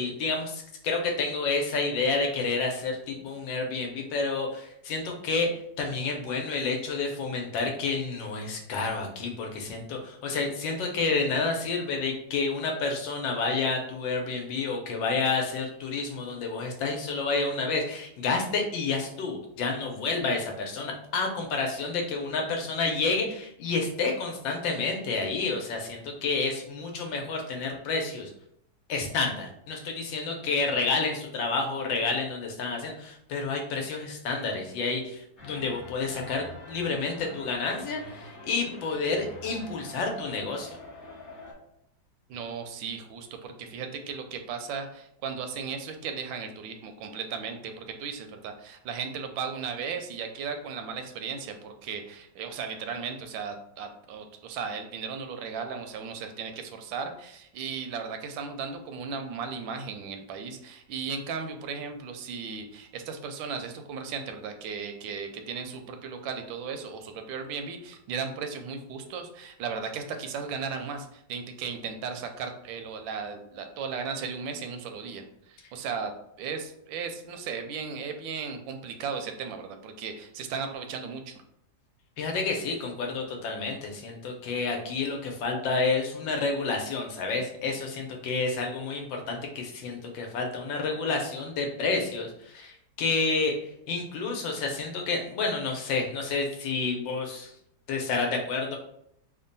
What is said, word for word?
Y digamos, creo que tengo esa idea de querer hacer tipo un Airbnb, pero siento que también es bueno el hecho de fomentar que no es caro aquí, porque siento, o sea, siento que de nada sirve de que una persona vaya a tu Airbnb o que vaya a hacer turismo donde vos estás y solo vaya una vez, gaste y ya estuvo, ya no vuelva esa persona, a comparación de que una persona llegue y esté constantemente ahí, o sea, siento que es mucho mejor tener precios estándar. No estoy diciendo que regalen su trabajo, regalen donde están haciendo, pero hay precios estándares y hay donde vos puedes sacar libremente tu ganancia y poder impulsar tu negocio. No, sí, justo, porque fíjate que lo que pasa cuando hacen eso es que dejan el turismo completamente, porque tú dices, ¿verdad? La gente lo paga una vez y ya queda con la mala experiencia, porque, eh, o sea, literalmente, o sea, a- o, o sea, el dinero no lo regalan, o sea, uno se tiene que esforzar y la verdad que estamos dando como una mala imagen en el país. Y en cambio, por ejemplo, si estas personas, estos comerciantes, ¿verdad? Que, que, que tienen su propio local y todo eso, o su propio Airbnb, dieran precios muy justos, la verdad que hasta quizás ganaran más de int- que intentar sacar eh, lo- la- la- toda la ganancia de un mes en un solo día. O sea, es, es, no sé, bien, es bien complicado ese tema, ¿verdad? Porque se están aprovechando mucho. Fíjate que sí, concuerdo totalmente. Siento que aquí lo que falta es una regulación, ¿sabes? Eso siento que es algo muy importante que siento que falta, una regulación de precios. Que incluso, o sea, siento que, bueno, no sé, no sé si vos te estarás de acuerdo,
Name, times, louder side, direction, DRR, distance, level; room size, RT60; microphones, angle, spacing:
voice 1, 0.0-28.3 28.9-40.7 82.2-97.5 97.9-98.8, left 4 dB, 85° left, 2 dB, 1.4 m, -29 dB
sound 1, 35.4-41.5, left 1 dB, 45° left, 1.1 m, -45 dB
voice 2, 42.3-76.1 76.4-81.4, right 6 dB, 85° right, 6 dB, 1.3 m, -36 dB
3.6 x 2.2 x 3.9 m, 0.73 s
omnidirectional pair, 2.0 m